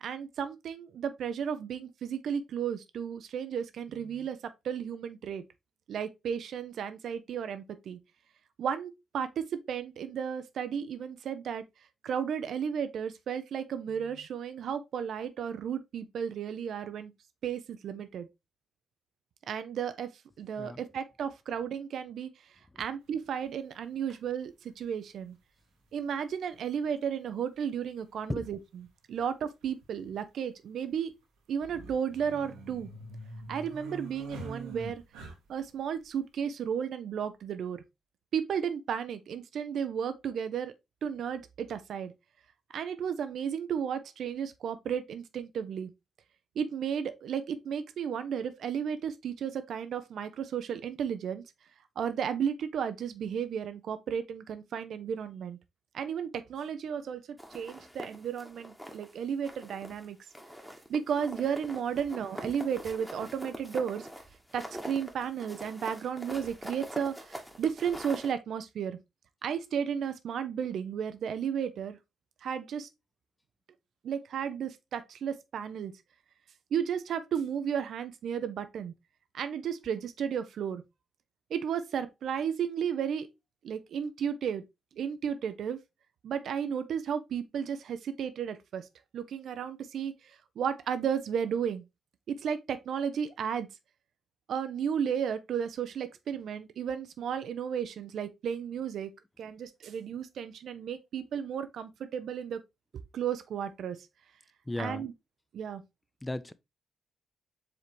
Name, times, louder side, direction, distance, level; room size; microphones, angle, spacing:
voice 1, 0.0-5.4 5.9-8.0 8.6-11.6 12.0-17.1 17.4-18.3 19.5-20.1 20.4-22.3 22.8-25.4 25.9-31.1 31.5-32.9 33.5-35.0 35.5-37.8 38.3-40.7 41.0-42.1 42.7-45.9 46.6-51.4 52.0-55.6 55.9-60.2 60.9-64.1 64.5-69.0 69.4-72.0 72.4-72.9 74.0-75.9 76.7-78.9 79.3-80.8 81.5-83.3 83.6-84.6 85.0-85.8 86.2-88.9 89.1-91.8 92.3-93.7 94.5-99.1 99.4-102.6 102.9-104.1 104.8-105.1 105.5-105.8, right 8 dB, 65° right, 0.4 m, -33 dB
sound 1, 23.1-23.2 24.7-24.8 26.2-26.3 26.5-26.6 28.4-28.6 28.8-28.9 29.6-30.1 31.5-35.7, right 2 dB, 80° right, 0.9 m, -44 dB
sound 2, 57.4-59.1 59.4-60.1 60.3-68.3, equal, ahead, 1.2 m, -44 dB
voice 2, 104.7-105.1 106.2-106.5, left 1 dB, 15° left, 0.4 m, -35 dB
4.8 x 3.2 x 2.9 m
hypercardioid pair, 45°, 0 cm